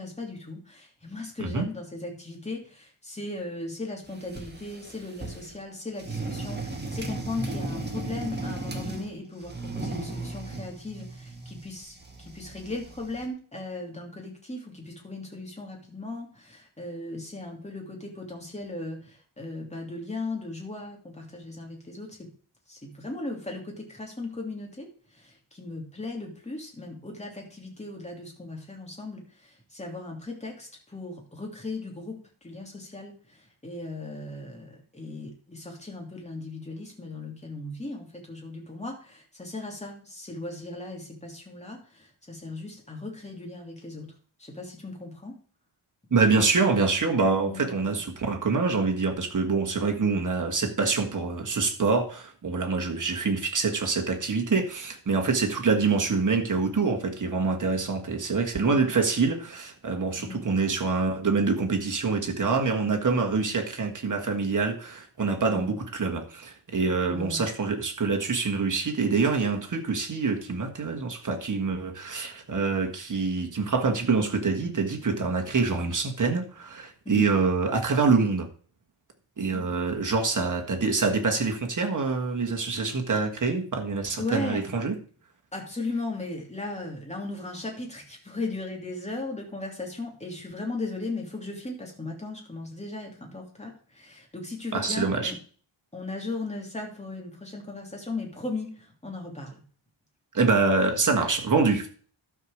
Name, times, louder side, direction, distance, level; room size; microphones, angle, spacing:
voice 1, 0.0-22.2 22.7-24.9 25.1-44.1 44.4-45.3 47.4-48.0 60.2-60.4 65.5-65.7 67.1-67.5 77.0-77.2 79.4-79.6 84.2-84.6 85.5-95.4 95.9-99.6, left 2 dB, 15° left, 2.7 m, -37 dB
sound 1, 4.1-5.6 6.0-9.1 9.4-13.3, right 2 dB, 20° right, 1.7 m, -36 dB
voice 2, 46.1-78.5 79.4-85.0 94.7-95.3 100.3-101.9, right 4 dB, 35° right, 1.7 m, -25 dB
12.0 x 4.9 x 6.4 m
wide cardioid pair, 145°, 50 cm